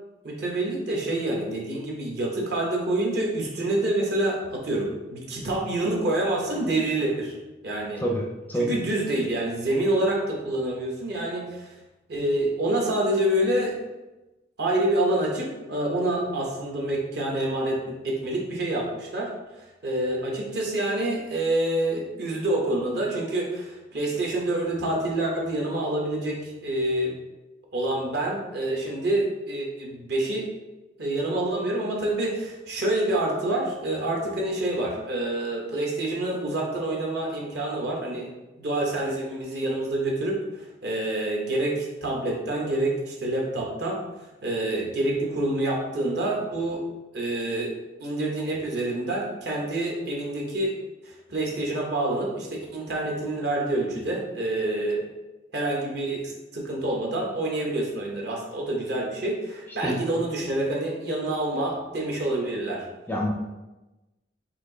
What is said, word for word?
Mütevellit de şey, yani dediğin gibi yatık halde koyunca üstüne de mesela atıyorum bir kitap yığını koyamazsın, devrilebilir. Yani Tabii, tabii. çünkü düz değil, yani zemin olarak da kullanamıyorsun. Yani e, ona sadece böyle ayrı bir alan açıp e, ona aslında mekâne emanet etmelik bir şey yapmışlar. E, açıkçası yani e, üzdü o konuda da. Çünkü PlayStation dördü tatillerde yanıma alabilecek e, olan ben e, şimdi e, beşi e, yanıma alamıyorum, ama tabii şöyle bir artı var. E, artık hani şey var. E, PlayStation'ın uzaktan oynama imkanı var. Hani DualSense'imizi yanımızda götürüp e, gerek tabletten gerek işte laptop'tan e, gerekli kurulumu yaptığında bu e, indirdiğin app üzerinden kendi evindeki PlayStation'a bağlanıp işte internetinin verdiği ölçüde e, herhangi bir sıkıntı olmadan oynayabiliyorsun oyunları. Aslında o da güzel bir şey. İşte Belki de onu düşünerek hani yanına alma demiş olabilirler. yani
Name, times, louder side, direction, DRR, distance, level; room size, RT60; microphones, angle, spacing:
voice 1, 0.2-7.4 7.6-8.0 8.6-11.7 12.1-13.8 14.6-27.2 27.7-30.5 31.0-38.3 38.6-44.0 44.4-46.8 47.1-47.7 48.0-50.7 51.0-55.0 55.5-62.9, right 1 dB, 55° right, -2 dB, 0.9 m, -27 dB
voice 2, 8.0-8.7 59.8-60.0 63.1-63.3, equal, 10° left, -2 dB, 0.4 m, -26 dB
4.4 x 2.6 x 3.9 m, 1.1 s
head